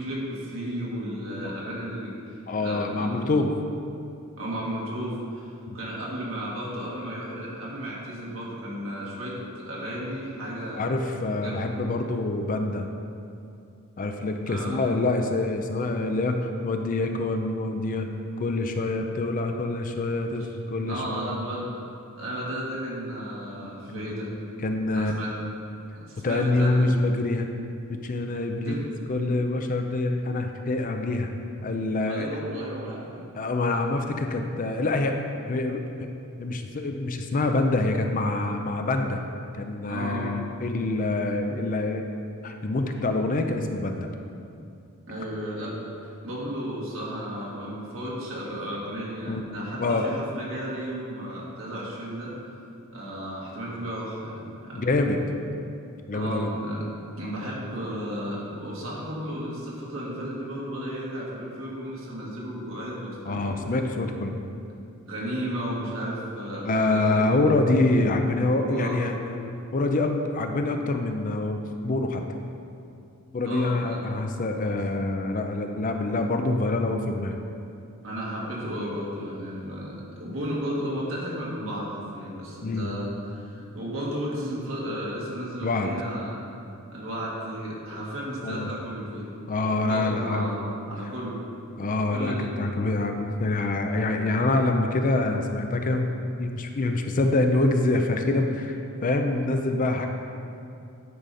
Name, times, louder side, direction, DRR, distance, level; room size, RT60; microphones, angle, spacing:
voice 1, 0.0-3.1 4.4-10.9 11.4-11.6 14.4-14.8 20.9-21.6 22.2-24.3 24.9-25.3 26.0-26.9 28.6-28.8 32.0-33.3 39.9-40.4 45.1-52.3 52.9-54.8 56.1-56.8 57.2-63.6 65.1-67.4 68.5-69.0 73.4-74.0 78.0-86.4 86.9-89.3 89.8-90.6 90.9-91.4 92.1-92.5, equal, 65° right, -5 dB, 1.9 m, -33 dB
voice 2, 2.5-3.5 5.7-5.8 10.7-12.9 14.0-18.1 18.4-21.5 23.9-24.0 24.6-25.1 26.2-27.5 27.9-28.7 29.1-31.3 31.6-32.3 33.4-35.2 35.5-36.1 36.4-39.2 39.5-42.1 42.4-44.1 49.3-49.4 49.8-50.1 54.7-55.2 56.1-56.5 63.3-64.3 66.6-72.2 73.3-77.4 82.6-82.9 85.6-85.9 88.4-88.7 89.5-90.6 91.8-100.1, left 2 dB, 40° left, 5 dB, 0.5 m, -26 dB
9.6 x 5.0 x 4.2 m, 2.5 s
head